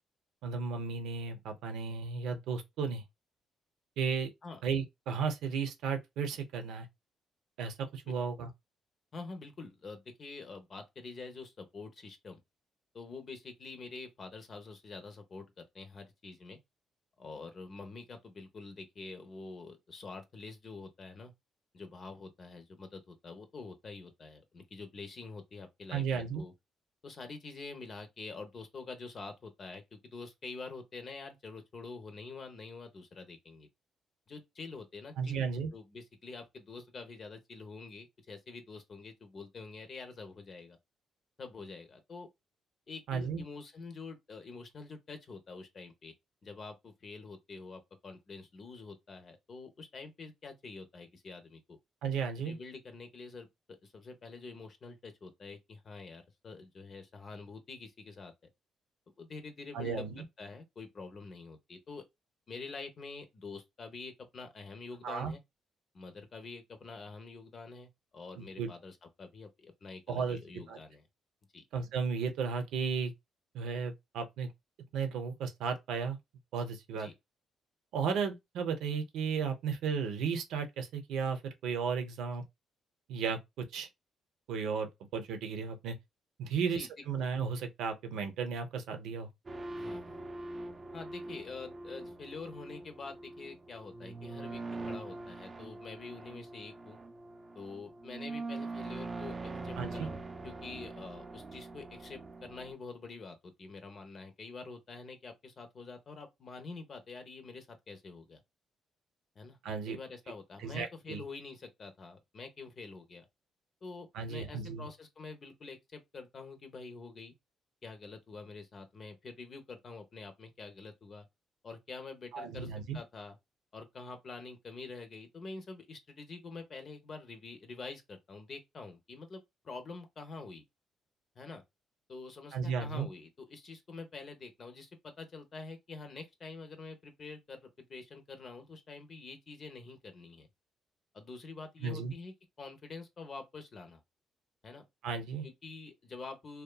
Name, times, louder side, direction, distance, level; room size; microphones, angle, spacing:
voice 1, 0.4-3.0 4.0-4.3 4.6-6.9 7.6-8.5 25.9-26.4 35.2-35.7 43.1-43.4 52.0-52.6 59.7-60.2 65.0-65.3 68.4-68.7 70.1-70.8 71.7-73.1 73.5-74.5 74.9-76.2 76.5-77.1 77.9-82.4 83.1-83.4 83.7-83.9 84.5-86.0 86.4-89.3 99.8-100.1 109.6-110.0 110.6-111.2 114.1-114.9 122.3-123.0 132.5-133.1 141.8-142.1 145.0-145.5, right 6 dB, 85° right, 0.6 m, -34 dB
voice 2, 9.1-12.4 12.9-16.6 17.2-21.3 21.7-26.5 27.0-33.7 34.3-35.5 35.7-40.8 41.4-42.3 42.9-46.1 46.4-51.8 52.4-53.5 53.8-58.3 59.2-62.0 62.5-65.4 65.9-71.0 71.5-71.6 77.0-77.1 86.6-86.9 89.8-90.2 90.9-97.0 97.5-99.4 99.6-100.1 100.4-108.4 109.4-109.6 109.9-113.2 113.8-117.3 117.8-121.3 121.6-123.4 123.7-130.6 131.4-131.6 132.1-140.5 141.1-144.0 144.6-144.9 145.4-146.6, left 4 dB, 45° left, 0.7 m, -47 dB
sound 1, 89.5-102.7, right 2 dB, 30° right, 0.4 m, -43 dB
2.8 x 2.2 x 2.2 m
cardioid pair, 90°, 0 cm